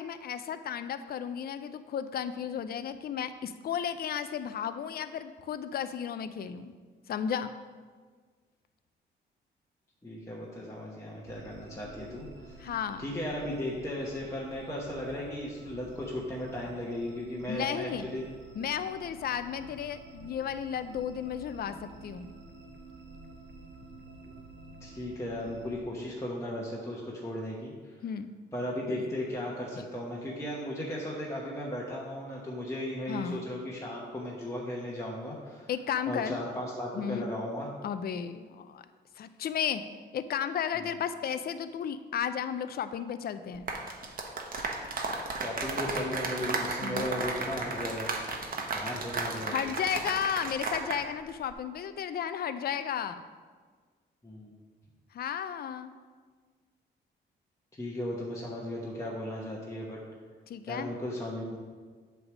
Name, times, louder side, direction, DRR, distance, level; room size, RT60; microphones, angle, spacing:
voice 1, 0.0-6.7 7.1-7.5 12.6-13.0 17.5-18.1 18.6-22.3 28.0-28.3 28.9-29.1 33.1-33.4 35.7-36.5 36.9-37.2 37.8-38.8 39.2-39.8 40.1-43.7 46.8-47.1 49.5-53.2 55.1-55.9 60.5-60.9, left 8 dB, 55° left, 12 dB, 0.4 m, -34 dB
voice 2, 10.0-12.6 13.0-18.2 24.8-28.0 28.5-35.7 36.1-37.7 40.7-40.9 45.4-48.1 48.7-49.6 54.2-54.5 57.8-60.0 60.7-61.6, left 1 dB, 15° left, -5 dB, 1.2 m, -36 dB
sound 1, 11.2-25.8, right 2 dB, 75° right, 1.0 m, -50 dB
sound 2, 43.5-51.0 51.3-51.5, right 3 dB, 50° right, 1.1 m, -34 dB
7.9 x 3.4 x 6.1 m, 1.5 s
cardioid pair, 80°, 19 cm